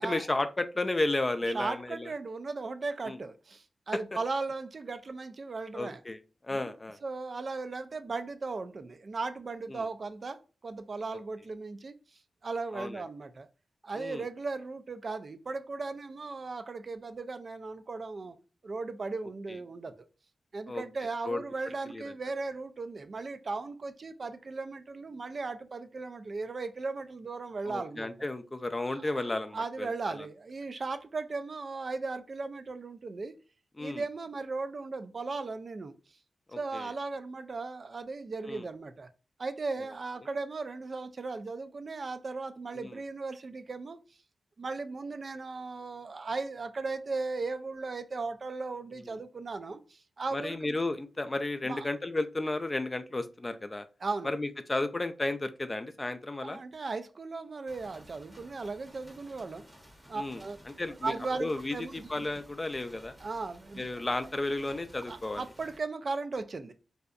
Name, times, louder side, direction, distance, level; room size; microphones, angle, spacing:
voice 1, 0.0-2.1 3.1-3.2 3.9-4.2 5.7-7.0 9.7-9.9 12.7-13.0 14.0-14.3 19.5-19.6 20.7-20.8 21.2-21.4 21.9-22.1 27.7-30.3 33.8-34.0 36.5-36.9 38.4-38.7 42.7-43.0 48.9-49.2 50.3-53.9 54.2-56.6 60.1-63.1 63.8-65.4, left 2 dB, 30° left, 0.3 m, -33 dB
voice 2, 1.5-6.0 6.5-6.7 7.0-10.4 10.6-11.9 12.4-13.5 13.8-18.4 18.6-19.9 20.5-28.1 28.9-29.2 29.5-33.3 33.8-35.9 36.6-39.1 39.4-44.0 44.6-50.7 51.6-51.8 54.0-54.3 56.4-59.6 60.1-60.6 61.0-62.3 63.2-64.0 65.1-66.7, right 3 dB, 55° right, 0.3 m, -37 dB
sound 1, 57.7-65.8, equal, 10° right, 0.7 m, -55 dB
2.6 x 2.1 x 2.4 m
cardioid pair, 50°, 0 cm